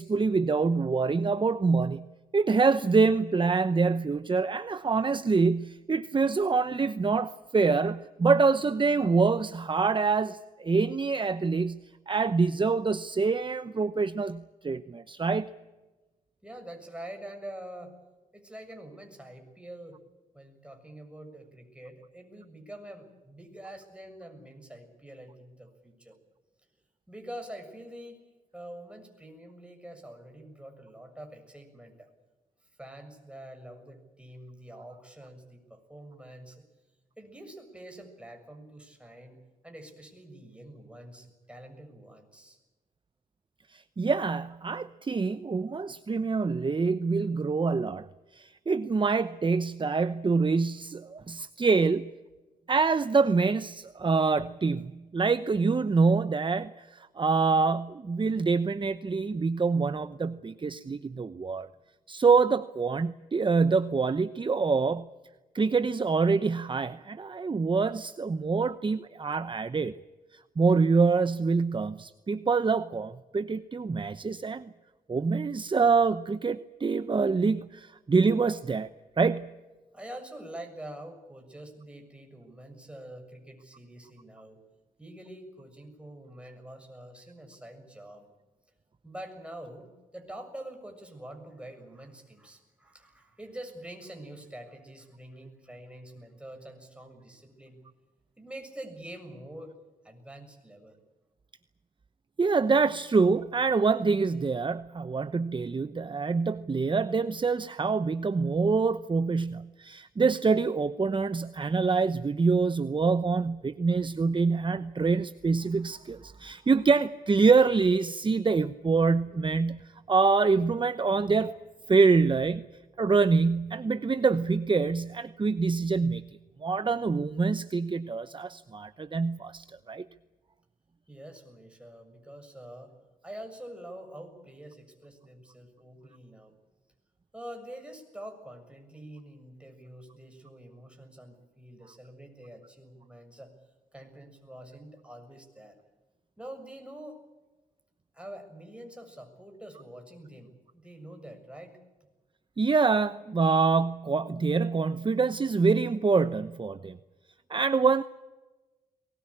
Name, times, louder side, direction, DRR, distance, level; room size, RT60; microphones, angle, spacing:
voice 1, 0.0-2.1 2.3-15.5 43.7-48.1 48.3-52.1 52.7-61.7 62.1-65.1 65.5-69.9 70.6-74.7 75.1-78.9 79.2-79.5 102.4-121.6 121.9-122.7 123.0-130.1 152.6-157.0 157.5-158.0, right 4 dB, 35° right, 13 dB, 0.9 m, -25 dB
voice 2, 16.4-18.0 18.3-20.0 20.3-26.2 27.1-28.2 28.5-32.1 32.8-36.6 37.2-42.6 79.9-84.6 85.0-88.3 89.0-97.8 98.4-99.8 100.0-101.0 131.1-132.9 133.2-136.6 137.3-143.5 143.9-145.8 146.4-147.2 148.1-151.8, right 1 dB, 10° right, 4 dB, 7.1 m, -46 dB
22.5 x 20.5 x 8.7 m, 1.2 s
cardioid pair, 70°, 14 cm